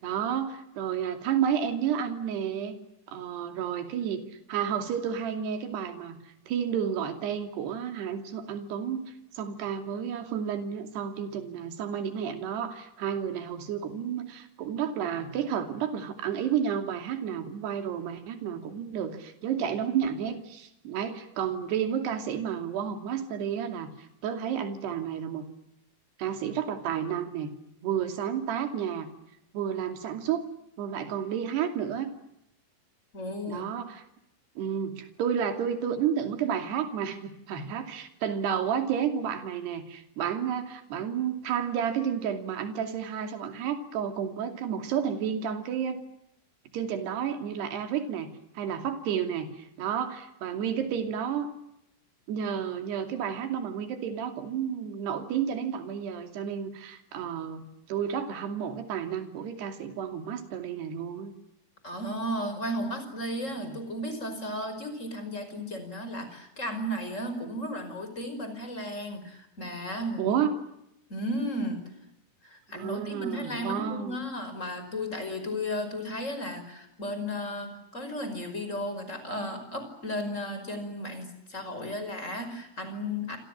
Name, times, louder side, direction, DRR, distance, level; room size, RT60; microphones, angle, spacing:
voice 1, 0.0-2.8 3.1-4.2 4.5-6.2 6.5-23.9 24.2-25.5 26.2-27.5 27.8-29.1 29.5-30.5 30.8-32.1 33.5-34.0 34.6-46.0 46.7-49.5 49.8-51.5 52.3-61.3 63.6-63.8 70.2-70.5 72.7-74.2, right 8 dB, 65° right, 7 dB, 4.6 m, -31 dB
voice 2, 33.1-33.7 61.8-70.4 71.1-71.8 72.4-83.4, equal, 15° left, 8 dB, 5.2 m, -34 dB
29.0 x 26.5 x 7.4 m, 0.82 s
omnidirectional pair, 5.2 m